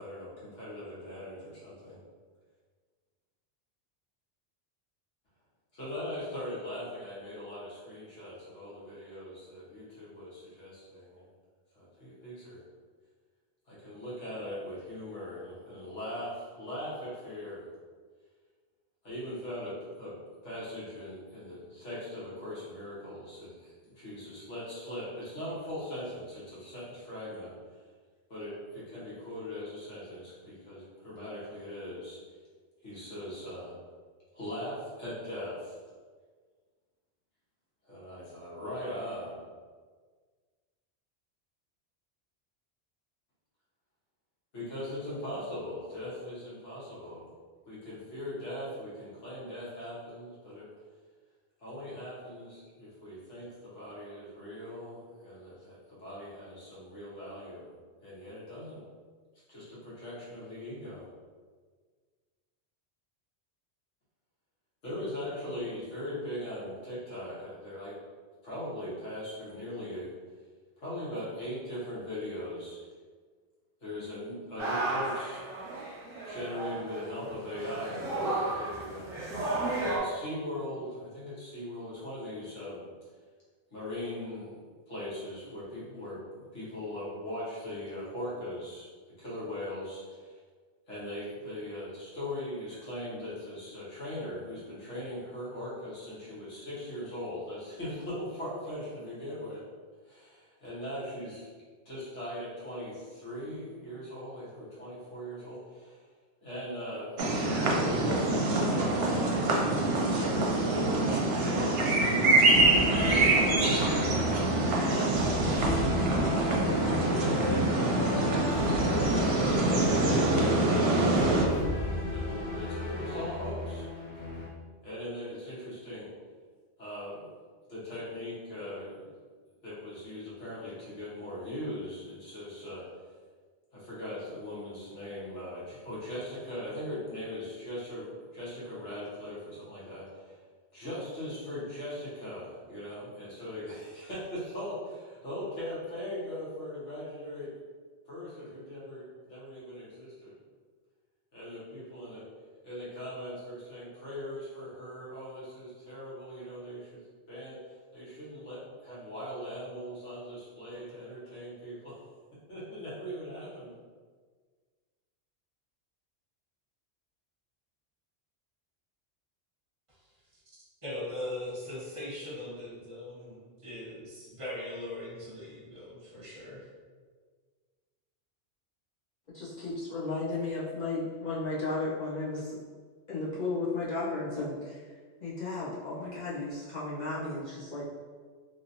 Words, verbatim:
I don't know, competitive advantage or something. So then I started laughing. I made a lot of screenshots of all the videos that YouTube was suggesting. And I thought, these are, I can look at it with humor and laugh, laugh at fear. I even found a, a passage in, in the text of A Course in Miracles that Jesus lets slip. It's not a full sentence, it's a sentence fragment, but it, it can be quoted as a sentence because grammatically it is. He says, uh, laugh at death. And I thought, right on. Because it's impossible. Death is impossible. We can fear death, we can claim death happens, but it only happens if we think the body is real and that the body has some real value. And yet it doesn't. It's just a projection of the ego. There was actually, it's very big on TikTok. There, I probably passed through nearly, probably about eight different videos. There's a, a course generated with the help of A I. SeaWorld, I think it's SeaWorld. It's one of these uh, marine places where people, where people uh, watch the uh, orcas, the killer whales. And they, the uh, story is claimed that this uh, trainer, who's been training her orca since she was six years old, that seems a little far-fetched to begin with, and now she's just died at twenty-three years old, I think, or twenty-four years old, and uh, to get more views. It says, uh, I forgot the woman's name, uh, oh, Jessica, I think her name is Jessica, Jessica Radcliffe or something like that. Justice for Jessica, you know, and so they had this whole, whole campaign going for an imaginary person who never, never even existed. And the people in the, in the comments were saying prayers for her, oh, this is terrible, you know, they should ban, they shouldn't let, have wild animals on display to entertain people. It never even happened. You know, the sensationalism is very alluring to the ego, for sure. It just keeps reminding me of my when my daughter when I was in the pool with my daughter and said, "Hey, Dad, oh my God, you used to call me mommy," and she's like,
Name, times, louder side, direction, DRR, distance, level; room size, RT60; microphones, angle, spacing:
voice 1, 0.0-2.0 5.7-11.3 11.7-12.6 13.7-17.7 19.0-20.1 20.4-27.5 28.3-32.2 32.8-33.7 34.3-35.8 37.8-39.4 44.5-47.3 47.6-50.7 51.6-57.7 58.0-58.8 59.5-61.1 64.8-68.0 68.4-70.1 70.8-72.8 73.8-75.4 76.2-79.4 80.0-82.9 83.7-88.9 89.2-90.3 90.9-99.6 100.0-101.5 101.8-106.0 106.4-112.1 112.7-113.6 114.2-118.2 118.8-123.8 124.8-126.1 126.8-127.3 127.7-129.1 129.6-132.8 133.7-140.4 140.7-147.5 148.1-150.3 151.3-152.2 152.6-157.0 157.3-157.6 157.9-161.9 162.5-163.7, left 1 dB, 90° left, -9 dB, 1.5 m, -40 dB
sound 1, 74.6-80.0, right 2 dB, 5° right, 1.1 m, -34 dB
sound 2, 107.2-121.4, right 2 dB, 65° right, 0.8 m, -25 dB
sound 3, 112.5-124.5, left 2 dB, 70° left, 1.1 m, -34 dB
voice 2, 170.8-176.7, left 1 dB, 30° right, -6 dB, 0.9 m, -40 dB
voice 3, 179.3-182.6 183.1-184.8 185.2-187.8, left 3 dB, 45° left, -8 dB, 0.7 m, -34 dB
3.0 x 2.8 x 2.6 m, 1.5 s
omnidirectional pair, 1.2 m